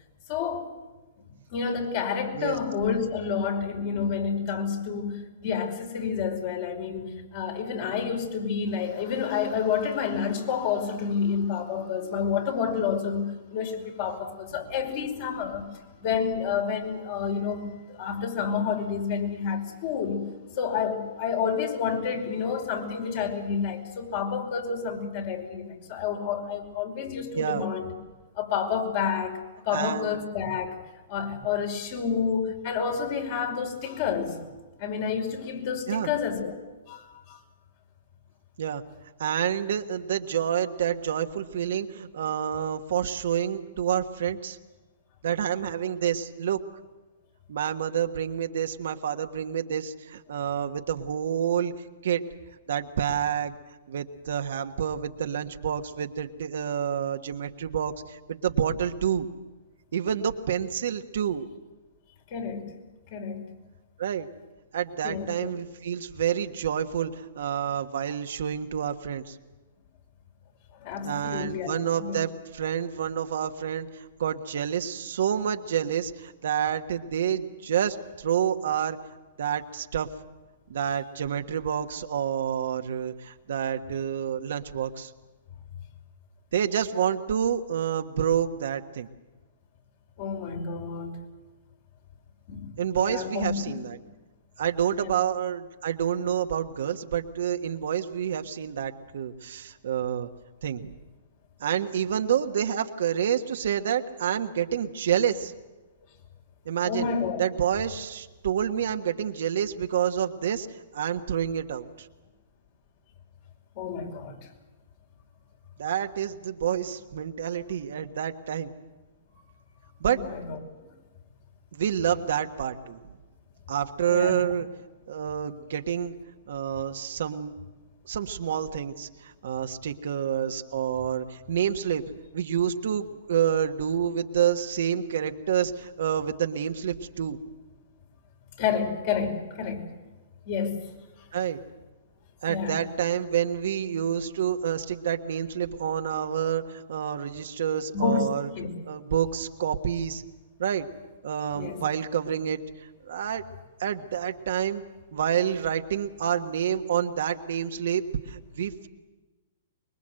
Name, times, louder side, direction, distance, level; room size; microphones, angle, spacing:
voice 1, 0.3-0.7 1.5-15.7 16.0-27.9 28.3-29.4 29.6-30.8 31.1-34.4 34.8-36.5 36.9-37.4 62.3-62.7 63.1-63.5 65.0-65.5 70.8-71.7 72.0-72.2 90.2-91.1 92.5-93.8 95.0-95.1 106.8-107.4 113.8-114.4 120.1-120.6 124.1-124.3 138.6-139.9 140.5-140.8 142.5-142.8 147.9-148.3 148.5-148.7 151.5-151.8, left 6 dB, 50° left, 5.3 m, -29 dB
voice 2, 27.3-27.7 29.7-30.1 35.9-36.1 38.6-38.8 39.2-44.6 45.2-46.6 47.5-51.7 52.0-52.2 52.7-53.5 53.9-59.3 59.9-61.5 64.0-64.3 64.7-69.3 71.0-79.0 79.4-80.1 80.7-85.1 86.5-89.1 92.8-94.0 94.6-100.3 100.6-100.9 101.6-105.5 106.6-107.1 107.4-110.7 110.9-112.1 115.8-118.7 120.0-120.2 121.7-123.0 123.7-124.7 125.1-126.1 126.5-127.5 128.1-132.0 132.3-137.4 141.3-141.6 142.4-148.5 148.9-150.2 150.6-150.9 151.2-152.6 153.0-153.4 153.8-154.8 155.1-158.9, right 9 dB, 70° right, 1.5 m, -28 dB
25.0 x 22.0 x 7.8 m
hypercardioid pair, 125°, 0 cm